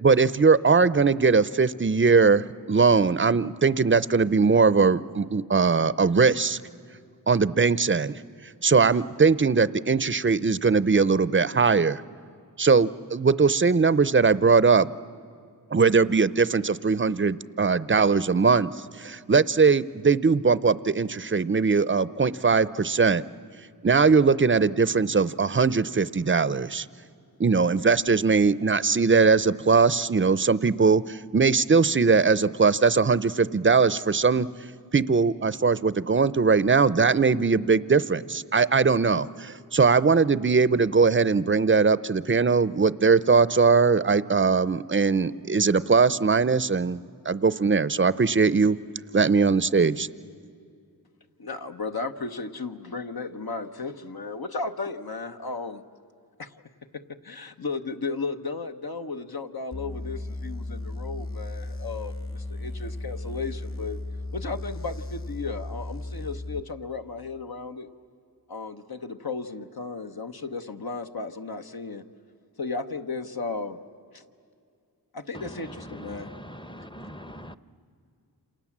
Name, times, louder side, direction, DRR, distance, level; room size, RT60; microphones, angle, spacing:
voice 1, 0.0-6.6 7.3-8.2 8.6-12.0 12.6-14.9 15.7-18.7 19.0-23.2 23.8-26.9 27.4-34.5 34.9-47.0 47.3-48.8 49.1-50.1, right 4 dB, 30° right, 17 dB, 0.6 m, -20 dB
voice 2, 51.4-55.8 56.4-56.6 56.9-64.0 64.3-67.9 68.5-72.0 72.6-73.8 74.1-74.2 75.1-76.3, left 4 dB, 65° left, 7 dB, 1.2 m, -34 dB
sound 1, 59.7-66.6, left 2 dB, 35° left, 1.5 m, -35 dB
voice 3, 75.3-76.0 76.5-77.6, equal, 10° left, 13 dB, 0.8 m, -41 dB
28.5 x 27.5 x 7.4 m, 2.4 s
wide cardioid pair, 75°, 39 cm